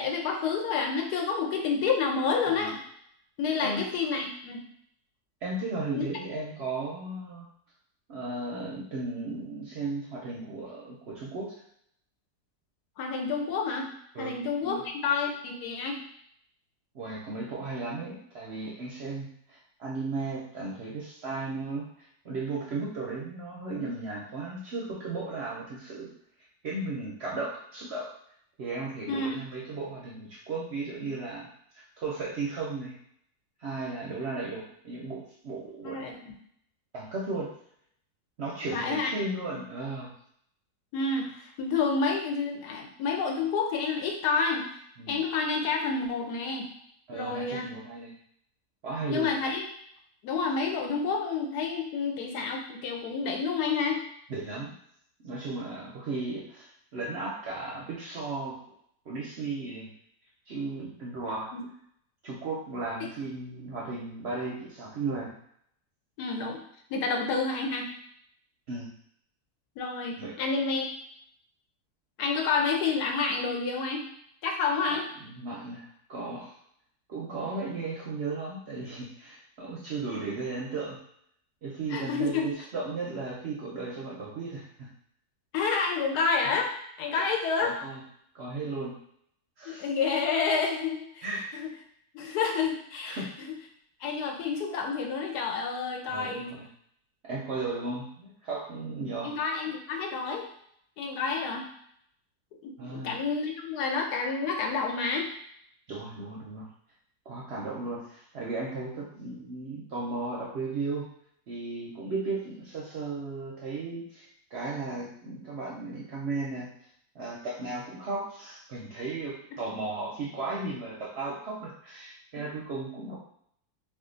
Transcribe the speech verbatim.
Kể về quá khứ thôi à, nó chưa có một cái tình tiết nào mới luôn á. Nên là cái Em phim này em thích hoạt hình thế thì em có ờ, từng xem hoạt hình của của Trung Quốc. Hoàn thành Trung Quốc hả? Hoàn thành Ừ. Trung Quốc anh coi thì gì anh? Uầy, có mấy bộ hay lắm ấy, tại vì anh xem anime cảm thấy cái style nó nó đến một cái mức độ đấy nó hơi nhầm nhàng quá, nó chưa có cái bộ nào mà thực sự khiến mình cảm động xúc động. Thì em có thể Ừ. gợi ý cho mấy cái bộ hoạt hình của Trung Quốc, ví dụ như là Thôn Phệ Tinh Không này, hai là Đấu La Đại Lục, những bộ bộ gọi là đẳng cấp luôn, nó chuyển Vậy thể hả? phim luôn. Ờ. Ừ. Thường mấy mấy bộ Trung Quốc thì em ít coi. Ừ. Em có coi Na Tra phần một nè. Ờ, là Rồi chắc một hai này quá hay nhưng luôn. mà thấy đúng rồi, mấy bộ Trung Quốc thấy kỹ xảo kiểu cũng đỉnh đúng không anh ha? Đỉnh lắm, nói chung là có khi lấn át cả Pixar của, của Disney này. Chứ đừng đùa, Trung Quốc làm phim hoạt hình ba D kỹ xảo kinh người. Ừ, đúng. Người ta đầu tư hả anh ha? Ừ. Rồi Vậy, anime, anh có coi mấy phim lãng mạn đồ gì không anh? Chắc không hả anh? bạn có cũng có vậy nhưng anh không nhớ lắm, tại vì nó cũng chưa đủ để gây ấn tượng. Cái phim gần đây gây xúc động nhất là Khi Cuộc Đời Cho Bạn Quả Quýt. À, anh cũng coi hả? Anh coi hết chưa? có coi có hết luôn. Ghê. Ê, nhưng mà phim xúc động thiệt luôn đó, trời ơi Ờ, coi. đúng rồi. Em coi rồi đúng không, khóc nhiều Em không? coi em cũng coi hết rồi. Em coi hết rồi. À, Cảm nói chung là nó cảm nó cảm động mà. đúng rồi đúng rồi đúng rồi, quá cảm động luôn. Tại vì anh thấy các tò mò đọc review thì cũng biết biết sơ sơ, thấy cái là các bạn comment là à, tập nào cũng khóc. Mình thấy tò mò phim quái gì mà tập nào cũng khóc được, thế là cuối cùng cũng khóc.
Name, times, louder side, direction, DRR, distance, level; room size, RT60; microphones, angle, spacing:
voice 1, 0.0-2.8 3.4-4.6 5.9-6.0 13.0-13.9 14.2-16.0 29.1-29.4 35.8-36.4 38.6-39.1 40.9-44.7 45.1-46.7 47.1-47.7 49.1-49.6 50.2-54.0 61.5-61.6 66.2-66.6 66.9-67.9 69.8-70.9 72.2-74.0 74.4-75.1 81.9-82.5 85.5-86.7 87.0-87.8 89.7-91.2 91.5-91.7 92.1-93.3 94.0-96.5 99.2-100.5 101.0-101.6 102.6-105.3 119.5-119.6, left 5 dB, 85° left, 2 dB, 1.1 m, -29 dB
voice 2, 5.4-7.5 8.1-11.5 14.1-14.4 14.6-14.8 16.9-21.8 22.2-26.1 26.6-28.1 28.6-31.5 32.0-32.9 33.6-36.1 36.9-37.5 38.4-40.1 45.0-45.2 47.1-48.1 48.8-49.3 54.3-54.7 55.2-58.5 59.1-59.9 60.5-61.5 62.2-65.3 68.7-68.9 70.2-70.3 75.2-76.6 77.1-81.0 81.6-84.9 87.6-88.0 88.3-88.9 89.6-89.8 91.2-91.5 93.1-93.3 96.1-96.7 97.2-99.3 102.8-103.2 105.9-106.7 107.3-111.0 111.5-116.7 117.1-123.1, right 3 dB, 65° right, -4 dB, 0.7 m, -35 dB
2.6 x 2.4 x 3.7 m, 0.68 s
omnidirectional pair, 1.7 m